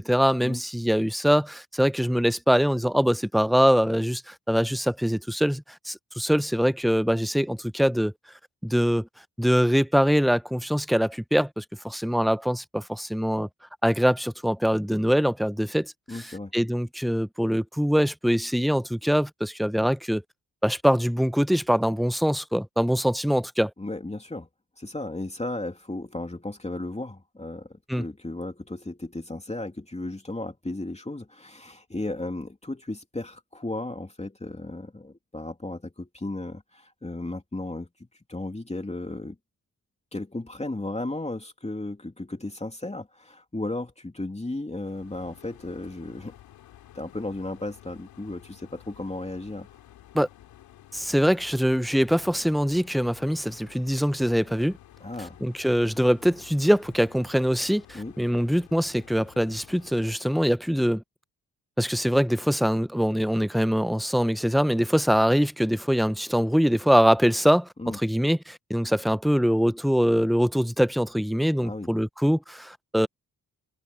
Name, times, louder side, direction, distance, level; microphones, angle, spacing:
voice 1, 0.0-8.1 8.6-9.1 9.4-13.5 13.8-20.2 20.6-23.7 27.9-28.0 50.1-50.3 50.9-54.8 55.4-61.0 61.8-73.1, equal, ahead, 0.9 m, -23 dB
voice 2, 16.1-16.5 23.8-24.5 24.8-37.9 38.3-39.4 40.1-46.3 46.9-49.7 55.0-55.4 57.9-58.2 67.8-68.0 71.6-71.9, left 2 dB, 20° left, 2.9 m, -35 dB
sound 1, 44.8-60.2, left 12 dB, 90° left, 3.3 m, -52 dB
supercardioid pair, 50°, 36 cm